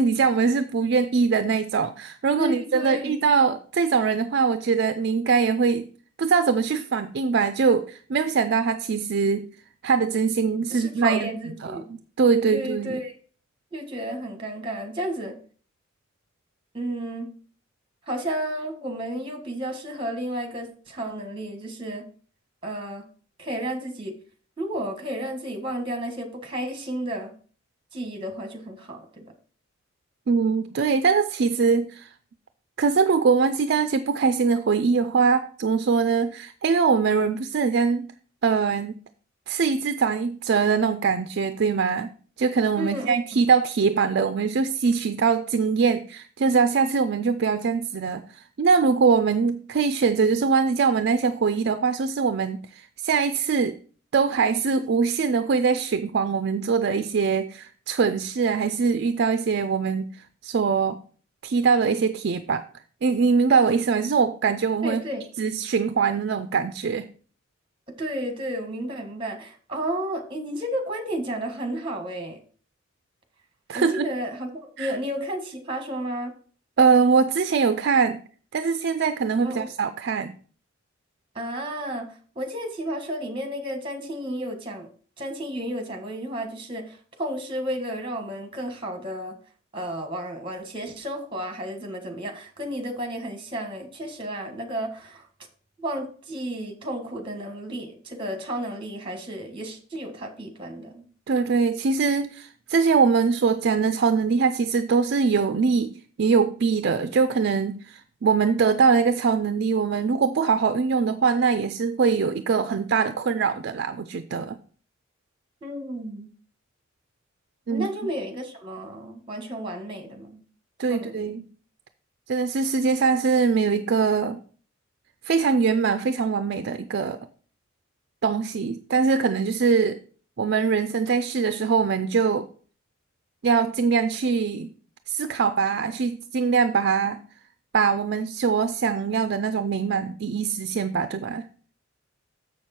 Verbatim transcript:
你像我们是不愿意的那种。如果你真的遇到这种人的话，我觉得你应该也会不知道怎么去反应吧，就没有想到他其实他的真心是是讨那样厌自己。子的。对对对对，对，就觉得很尴尬，这样子。嗯，好像我们又比较适合另外一个超能力，就是呃，可以让自己，如果可以让自己忘掉那些不开心的记忆的话，就很好，对吧？嗯对，但是其实，可是如果忘记掉那些不开心的回忆的话，怎么说呢？因为我们人不是很像，呃，吃一堑长一智的那种感觉，对吗？就可能我们现在嗯踢到铁板了，我们就吸取到经验，就知道下次我们就不要这样子了。那如果我们可以选择，就是忘记掉我们那些回忆的话，是不是我们下一次都还是无限的会在循环我们做的一些蠢事啊，还是遇到一些我们所踢到的一些铁板？你你明白我意思吗？就是我感觉我们会一对对。直循环的那种感觉。对对，我明白明白。哦，你你这个观点讲的很好诶，我记得好像你有你有看《奇葩说》吗？呃，我之前有看，但是现在可能会比较哦少看。啊，我记得《奇葩说》里面那个张青云有讲，张青云有讲过一句话，就是痛是为了让我们更好的呃往往前生活啊，还是怎么怎么样，跟你的观点很像诶，确实啦，那个忘记痛苦的能力，这个超能力还是也是有它弊端的。对对，其实这些我们所讲的超能力，它其实都是有利也有弊的。就可能我们得到了一个超能力，我们如果不好好运用的话，那也是会有一个很大的困扰的啦。我觉得，嗯，那就嗯，没有一个什么完全完美的嘛，超能力。对对，真的是世界上是没有一个非常圆满、非常完美的一个东西，但是可能就是我们人生在世的时候，我们就要尽量去思考吧，去尽量把它把我们所想要的那种美满第一实现吧，对吧？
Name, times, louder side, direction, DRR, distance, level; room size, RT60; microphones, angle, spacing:
voice 1, 0.0-5.9 6.2-9.5 9.8-11.3 11.6-13.0 30.3-32.1 32.8-38.1 38.4-38.9 39.5-42.1 42.4-53.8 54.1-60.1 60.4-61.0 61.4-62.6 63.0-65.0 65.4-67.1 73.7-74.1 74.8-74.9 76.8-78.2 78.5-80.3 101.3-114.6 117.7-117.9 120.8-121.5 122.3-124.4 125.2-127.2 128.2-130.0 130.4-132.5 133.4-134.7 135.1-137.2 137.7-141.5, right 5 dB, 55° right, 10 dB, 0.4 m, -22 dB
voice 2, 2.3-3.2 10.7-11.8 12.5-13.1 13.7-15.3 16.7-17.3 18.1-22.0 22.6-23.0 23.4-24.1 24.6-27.3 27.9-29.2 42.8-43.4 64.8-65.2 68.0-72.4 73.7-76.3 79.4-79.7 81.3-82.1 82.3-84.9 85.2-89.3 89.7-95.3 95.8-101.1 115.6-116.3 117.7-120.4 120.9-121.4, right 1 dB, 25° right, 5 dB, 1.6 m, -32 dB
7.3 x 6.3 x 4.3 m, 0.43 s
head